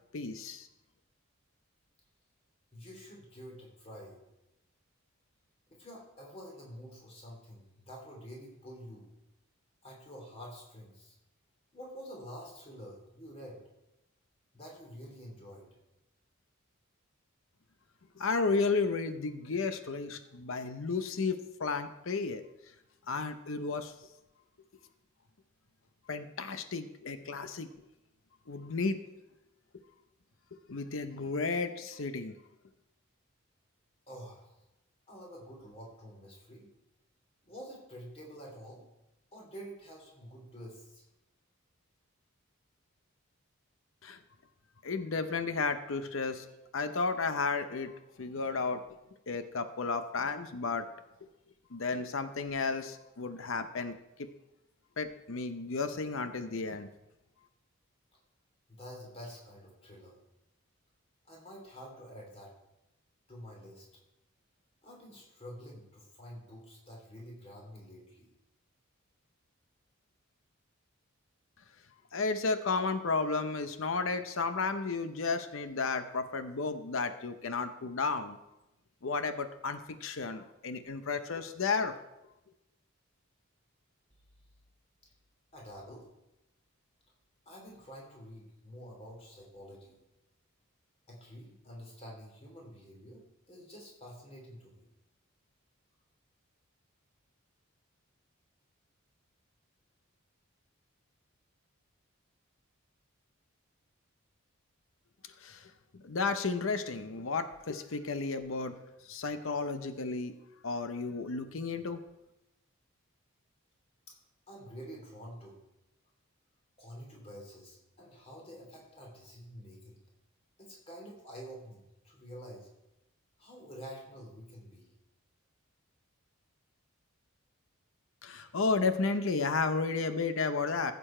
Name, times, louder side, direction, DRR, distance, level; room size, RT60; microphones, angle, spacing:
voice 1, 0.1-0.7 18.2-22.4 23.1-23.9 26.1-27.7 28.5-29.0 30.5-32.3 44.0-44.2 44.8-46.5 46.7-48.8 49.3-50.9 51.7-53.9 55.0-56.9 72.1-78.4 79.0-81.9 105.4-108.7 109.0-110.3 110.6-112.0 128.2-130.9, left 4 dB, 65° left, 10 dB, 0.7 m, -33 dB
voice 2, 2.7-4.2 5.8-9.1 9.8-11.1 11.7-13.6 14.5-15.7 34.1-34.6 35.1-36.7 37.4-38.9 39.3-41.0 58.7-60.2 61.2-62.5 63.3-63.9 64.8-68.3 85.0-85.1 85.5-86.0 87.4-90.0 91.1-94.9 114.1-114.2 114.5-115.6 116.8-120.0 120.6-122.7 123.4-124.9, equal, 30° left, -1 dB, 2.9 m, -48 dB
15.0 x 6.9 x 4.4 m, 0.91 s
head